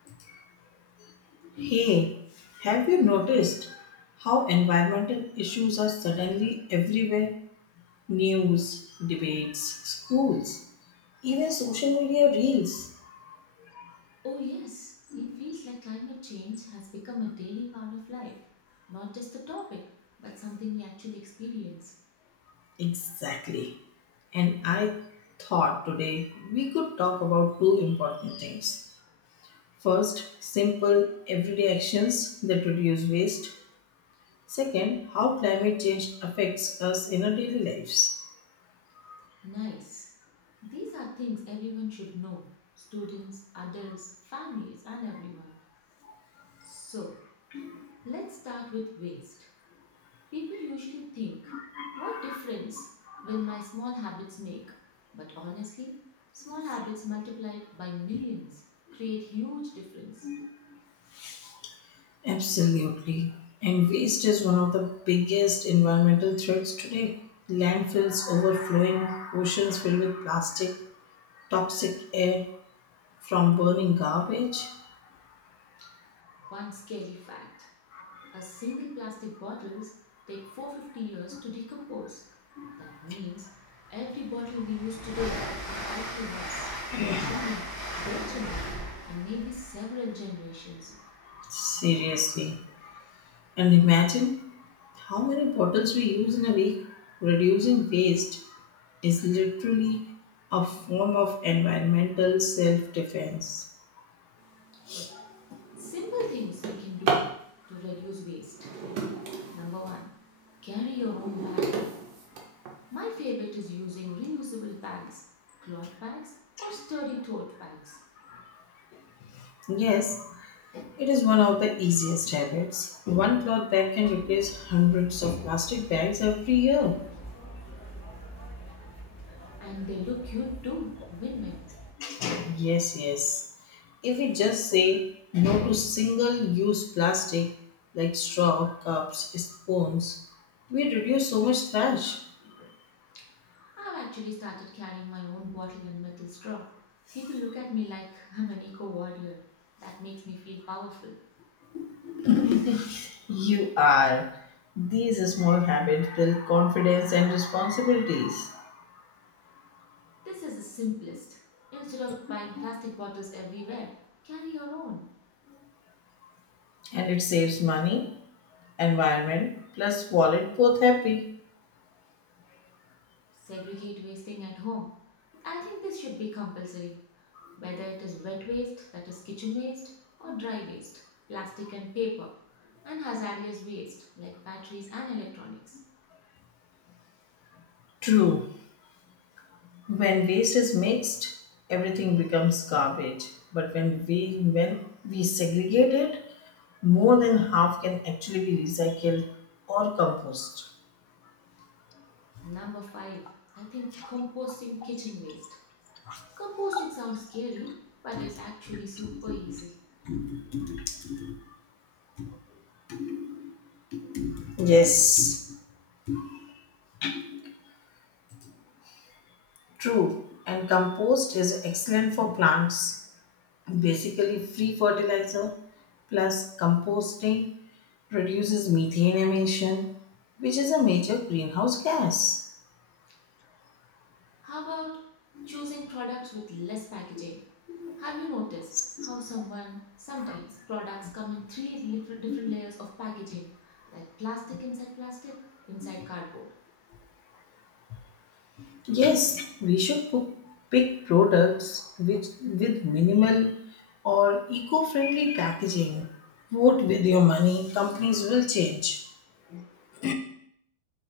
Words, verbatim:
Hey, have you noticed how environmental issues are suddenly everywhere? News, debates, schools, even social media reels. Oh, yes, it feels like climate change has become a daily part of life, not just a topic, but something we actually experience. Exactly. And I thought today we could talk about two important things. First, simple everyday actions that reduce waste. Second, how climate change affects us in our daily lives. Nice. These are things everyone should know students, adults, families, and everyone. So, let's start with waste. People usually think, what difference will my small habits make? But honestly, small habits multiplied by millions create huge difference. Absolutely. And waste is one of the biggest environmental threats today. Landfills overflowing, oceans filled with plastic, toxic air from burning garbage. One scary fact: a single plastic bottles take four hundred fifty years to decompose. That means every bottle we use today outlives our children, their children, and maybe several generations. Seriously. And imagine how many bottles we use in a week. Reducing waste is literally a form of environmental self defense. Simple things we can do to reduce waste. Number one, carry your own bag. My favorite is using reusable bags, cloth bags, or sturdy tote bags. Yes, it is one of the easiest habits. One cloth bag can replace hundreds of plastic bags every year. And they look cute too. Win win. Yes, yes. If we just say no to single use plastic like straw, cups, spoons, we reduce so much trash. I've actually started carrying my own bottle and metal straw. People look at me like I'm an eco warrior. That makes me feel powerful. You are. These small habits build confidence and responsibilities. This is the simplest. Instead of buying plastic bottles everywhere, carry your own. And it saves money, environment, plus wallet, both happy. Segregate wasting at home. I think this should be compulsory. Whether it is wet waste, that is kitchen waste, or dry waste, plastic and paper, and hazardous waste like batteries and electronics. True. When waste is mixed, everything becomes garbage. But when we when we segregate it, more than half can actually be recycled or compost. Number five, I think composting kitchen waste. Composting sounds scary, but it's actually super easy. Yes, true. And compost is excellent for plants. Basically, free fertilizer plus composting reduces methane emission, which is a major greenhouse gas. How about choosing products with less packaging? Have you noticed how someone sometimes products come in three different different layers of packaging, like plastic inside plastic, inside cardboard? Yes, we should pu- pick products which with minimal or eco-friendly packaging. Vote with your money. Companies will change.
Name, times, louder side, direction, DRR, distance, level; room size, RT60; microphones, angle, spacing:
voice 1, 1.6-2.1 2.6-3.8 4.2-7.3 8.1-10.6 11.2-12.9 13.8-13.9 15.1-15.3 22.8-23.7 24.3-24.9 25.4-28.8 29.8-33.5 34.5-38.2 39.1-39.2 47.5-47.9 51.5-52.4 53.1-53.3 60.2-60.4 61.2-61.4 62.2-63.3 63.6-67.2 67.5-70.7 71.5-72.5 73.3-74.7 76.4-76.5 77.9-78.3 82.6-82.8 83.1-83.2 86.9-87.4 91.3-92.9 93.6-94.4 95.0-98.4 99.0-100.0 100.5-103.7 104.9-105.3 118.3-118.4 119.3-120.5 120.7-127.0 132.0-133.4 134.0-135.0 135.3-137.5 137.9-140.2 140.7-142.2 151.7-154.3 154.8-158.8 162.6-162.7 166.9-168.1 168.8-169.5 169.8-171.3 180.3-180.4 188.0-188.5 189.9-191.3 191.7-196.2 196.8-199.3 199.7-200.7 206.1-206.2 208.1-208.3 209.3-209.6 210.1-211.4 212.2-212.3 212.9-213.5 213.9-215.6 216.1-216.5 217.0-217.4 219.8-223.0 223.7-225.5 226.1-227.5 228.1-229.9 230.4-232.4 235.4-235.6 237.7-238.0 239.0-239.2 240.3-240.4 242.3-242.4 245.8-246.1 248.8-250.3 250.7-253.5 254.0-256.1 256.5-259.0 259.5-259.6 260.0-260.1, left 8 dB, 90° left, 7 dB, 1.4 m, -25 dB
voice 2, 14.2-18.3 18.9-19.8 20.2-21.9 23.3-23.5 29.5-29.6 39.4-40.1 40.6-42.4 42.8-45.6 46.7-47.1 48.0-49.3 50.3-51.6 52.0-52.9 53.2-54.6 55.1-56.0 56.3-58.6 58.9-60.1 76.5-77.7 78.3-79.9 80.3-82.2 82.8-83.5 83.9-86.7 87.0-87.7 88.0-88.7 89.1-90.9 105.8-107.2 107.7-110.1 110.6-111.8 112.9-115.2 115.6-116.3 116.6-118.0 129.3-131.7 142.4-142.7 143.1-143.2 143.8-146.7 147.1-149.4 149.8-151.1 160.2-161.4 161.7-163.9 164.2-165.1 173.4-174.9 175.4-177.0 177.6-179.9 180.2-180.9 181.3-182.3 182.6-185.7 202.4-203.2 203.5-205.6 206.4-207.8 208.0-209.7 234.4-235.0 235.5-237.4 238.0-238.7 239.0-243.5 243.9-246.5, left 5 dB, 65° left, -2 dB, 1.5 m, -37 dB
Train, 83.0-83.1 83.5-91.2, equal, 35° left, 1.4 m, -38 dB
Drawer open or close, 104.7-104.9 105.4-107.4 108.4-110.0 110.6-113.0 113.7-113.8 114.2-114.3 114.7-115.1, right 4 dB, 75° right, 1.4 m, -33 dB
sound 1, 124.0-131.9, right 1 dB, 5° left, 0.6 m, -45 dB
4.0 x 2.8 x 4.1 m, 0.67 s
omnidirectional pair, 2.1 m